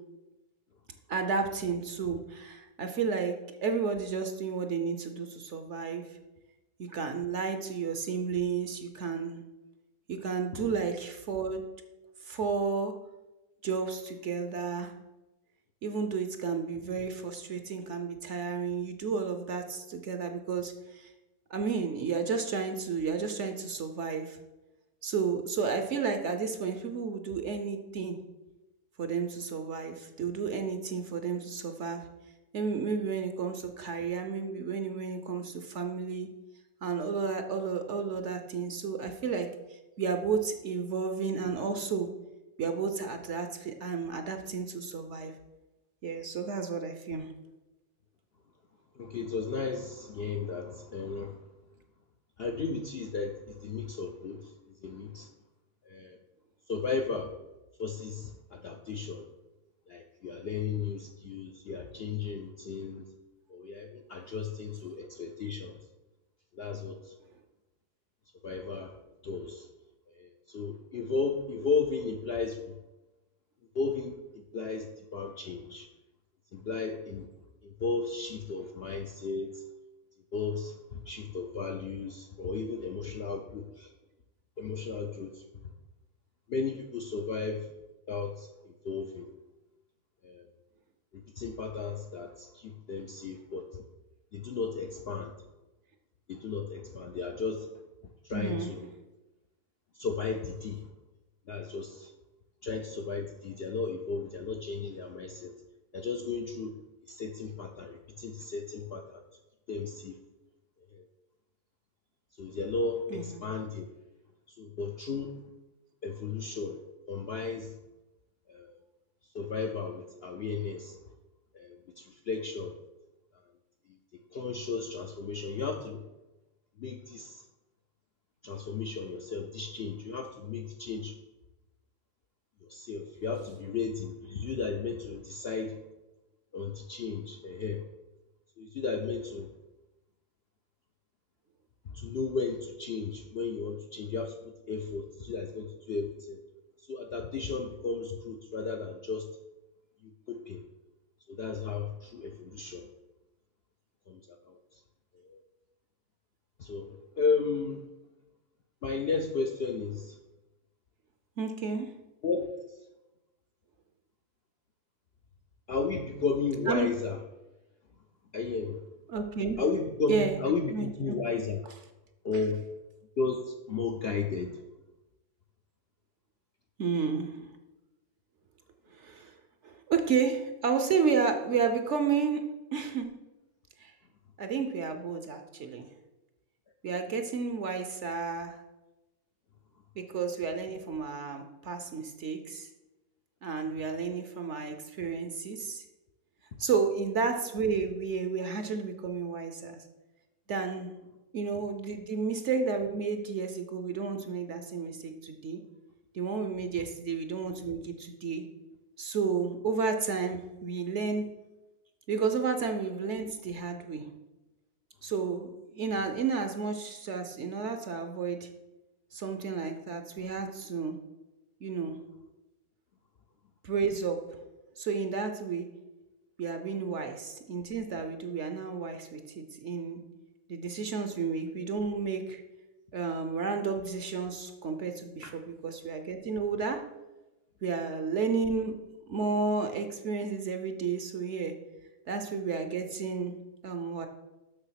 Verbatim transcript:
adapting to. I feel like everybody's just doing what they need to do to survive. You can lie to your siblings, you can you can do like four four jobs together, even though it can be very frustrating, can be tiring. You do all of that together because I mean you're just trying to you're just trying to survive. So so I feel like at this point people will do anything for them to survive. They'll do anything for them to survive. Maybe, maybe when it comes to career, maybe when it, when it comes to family and all of that, all, of, all other things. So I feel like we are both evolving and also we are both adapt, um, adapting to survive. Yeah, so that's what I feel. Okay, it was nice hearing that. Um, I agree with you is that it's the mix of both. It's a mix. Uh, Survival forces adaptation. Like you are learning new skills, you are changing routines, or you are even adjusting to expectations. That's what survival does. Uh, so evolve, evolving implies evolving implies deeper change. It implies in, involves shift of mindset, it involves shift of values, or even emotional growth. Emotional growth. Many people survive without evolving, um, repeating patterns that keep them safe, but they do not expand. They do not expand. They are just trying to survive the day. That's just trying to survive the day. They are not evolving, they are not changing their mindset. They're just going through a certain pattern, repeating the certain pattern to keep them safe. Ehen. So they are not expanding. So but through evolution combines survival with awareness, um with reflection and a a conscious transformation. You have to make this transformation yourself, this change. You have to make the change yourself. You have to be ready. It's you that is meant to decide on the change. Ehen. So it's you that is meant to to know when to change, when you want to change. You have to put effort. It's you that is going to do everything. So adaptation becomes growth rather than just you coping. So that's how true evolution comes about. So um my next question is Okay. what are we becoming Um. wiser? Are you Are Okay. we becoming Yeah. are we becoming wiser or just more guided? Hmm. Okay. I would say we are we are becoming. I think we are both actually. We are getting wiser because we are learning from our past mistakes and we are learning from our experiences. So in that way, we we are actually becoming wiser than you know the, the mistake that we made years ago. We don't want to make that same mistake today. The one we made yesterday, we don't want to make it today. So over time, we learn because over time we've learned the hard way. So in as in as much as in order to avoid something like that, we had to, you know, praise up. So in that way, we are being wise. In things that we do, we are now wise with it. In the decisions we make, we don't make um, random decisions compared to before because we are getting older. We are learning more experiences every day. So yeah, that's where we are getting um what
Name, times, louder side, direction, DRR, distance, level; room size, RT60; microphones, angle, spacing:
voice 1, 1.1-6.2 6.8-9.4 10.1-11.6 12.2-12.9 13.6-14.9 15.8-21.1 21.5-24.4 25.0-28.2 29.0-32.1 32.5-36.3 36.8-42.1 42.6-45.3 46.0-47.3 98.3-98.7 113.1-113.4 161.4-162.0 166.7-166.9 169.1-169.6 170.1-170.4 170.7-171.2 176.8-177.6 178.9-179.4 179.6-183.1 183.8-183.9 184.4-185.9 186.8-188.6 190.0-192.7 193.4-195.8 196.6-199.8 200.5-200.9 201.3-205.6 206.1-208.4 209.0-211.3 212.1-214.1 215.0-218.5 219.1-221.0 221.6-222.0 223.6-224.4 224.8-225.7 226.4-230.0 230.5-232.4 232.9-236.8 237.6-238.7 239.1-241.6 242.1-243.3 243.6-244.1, right 5 dB, 60° right, 7 dB, 0.9 m, -32 dB
voice 2, 48.9-51.4 52.4-55.3 55.9-56.2 56.7-57.3 57.8-59.2 59.9-63.1 63.5-65.8 66.5-67.1 68.4-69.0 69.2-69.7 70.1-72.8 73.7-75.9 76.5-77.3 77.6-79.6 80.3-83.9 84.6-85.4 86.5-87.7 88.1-89.3 90.2-90.5 91.1-93.8 94.3-95.4 96.3-97.7 98.2-98.9 99.9-100.9 101.5-102.1 102.6-105.5 105.9-106.8 107.1-109.2 109.7-110.2 110.9-111.0 112.4-113.9 114.5-115.5 116.0-116.8 117.1-117.8 118.5-118.7 119.3-121.0 121.5-122.7 124.3-126.0 126.8-127.4 128.4-131.2 132.7-135.8 136.5-137.9 138.6-139.5 141.8-146.4 146.9-149.3 150.0-150.6 151.3-152.9 154.1-154.8 155.1-155.4 156.6-157.9 158.8-160.2 162.2-162.8 165.7-167.2 168.3-168.8 169.6-171.6 172.2-172.6 173.2-174.6 235.2-235.3, left 4 dB, 65° left, 4 dB, 0.6 m, -34 dB
6.8 x 6.3 x 5.7 m, 1.0 s
omnidirectional pair, 1.7 m